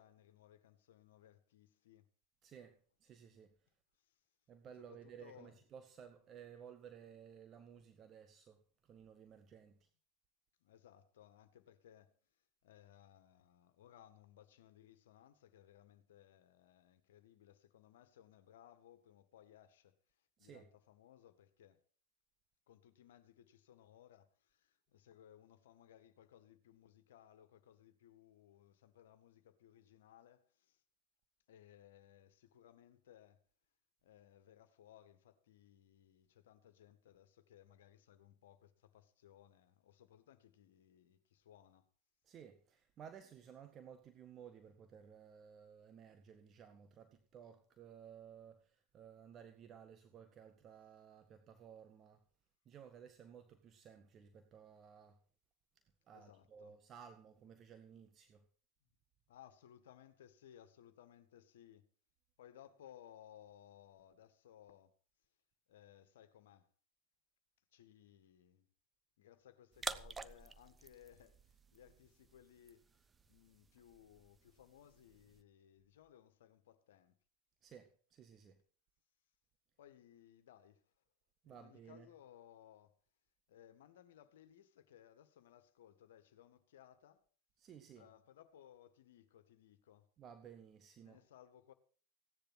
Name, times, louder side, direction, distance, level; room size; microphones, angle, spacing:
voice 1, 0.0-2.1 4.0-4.2 4.8-5.6 10.6-12.2 12.6-21.8 22.7-30.8 31.5-33.4 34.0-41.9 56.1-56.8 59.3-61.9 62.4-65.0 65.7-66.7 67.7-68.7 69.2-72.9 73.3-77.2 79.8-80.9 81.4-83.0 83.5-87.3 87.9-90.1 91.0-91.7, left 10 dB, 70° left, 1.7 m, -62 dB
voice 2, 2.4-3.5 4.5-9.9 20.4-20.7 42.2-52.2 52.6-55.2 56.1-58.5 77.6-78.6 81.4-82.1 87.6-88.1 90.2-91.2, right 8 dB, 35° right, 1.7 m, -57 dB
sound 1, 69.7-75.4, right 4 dB, 20° right, 1.1 m, -50 dB
16.5 x 10.5 x 5.9 m
figure-of-eight pair, 80°, 0 cm